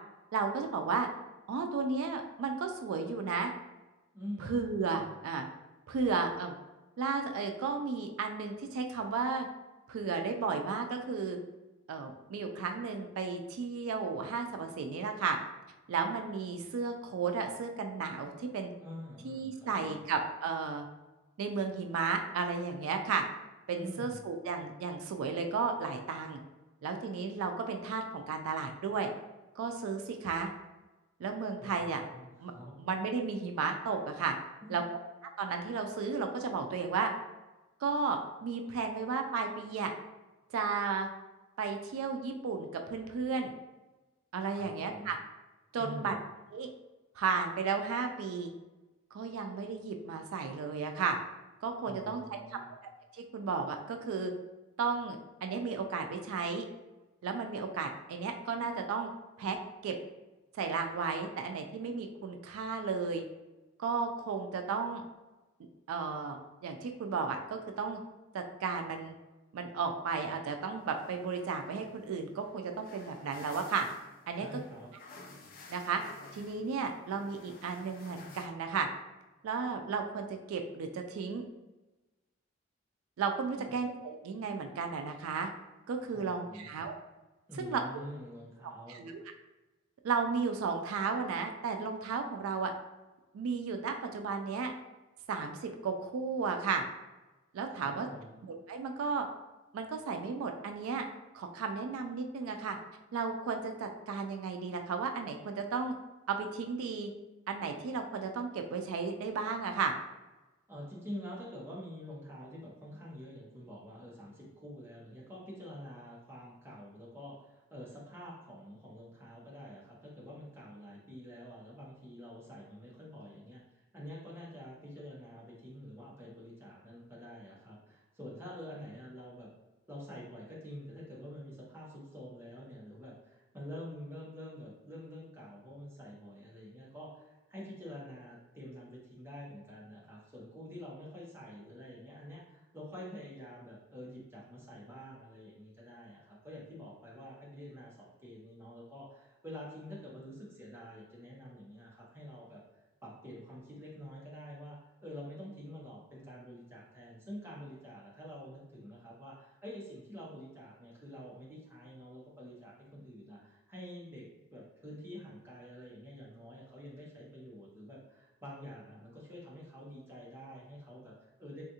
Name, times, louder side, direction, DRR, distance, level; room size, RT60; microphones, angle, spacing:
voice 1, 0.3-1.1 1.5-3.5 4.4-5.5 5.9-6.5 7.0-9.5 9.9-11.4 11.9-15.4 15.9-18.7 19.2-20.8 21.4-23.2 23.7-26.4 26.8-29.1 29.6-30.5 31.2-32.0 32.4-32.5 32.8-34.3 34.7-34.8 35.4-37.1 37.8-39.9 40.5-41.1 41.6-43.5 44.3-45.2 45.7-46.1 46.5-46.7 47.2-48.5 49.1-51.2 51.6-52.6 53.1-54.3 54.8-56.6 57.2-59.1 59.4-59.6 59.8-59.9 60.6-63.2 63.8-65.0 65.9-68.0 68.3-69.1 69.5-73.9 74.3-74.5 75.7-76.0 76.3-78.9 79.4-81.4 83.2-85.5 85.9-86.9 87.6-87.8 88.9-89.2 90.0-92.7 93.3-94.7 95.3-96.8 97.5-98.1 98.7-99.2 99.7-101.0 101.3-102.8 103.1-105.9 106.3-107.1 107.5-109.9, right 5 dB, 90° right, 4 dB, 0.3 m, -34 dB
voice 2, 4.1-5.1 18.8-20.0 23.7-24.2 31.6-32.8 34.6-34.7 44.6-45.1 45.8-46.2 51.9-52.7 74.4-74.9 83.5-83.8 86.1-86.7 87.5-89.0 97.7-98.3 110.7-123.6 123.9-129.5 129.9-164.2 164.5-171.6, equal, 10° right, -5 dB, 0.7 m, -47 dB
sound 1, 70.8-78.5, left 3 dB, 40° left, 0.4 m, -54 dB
3.5 x 2.4 x 2.7 m, 1.1 s
head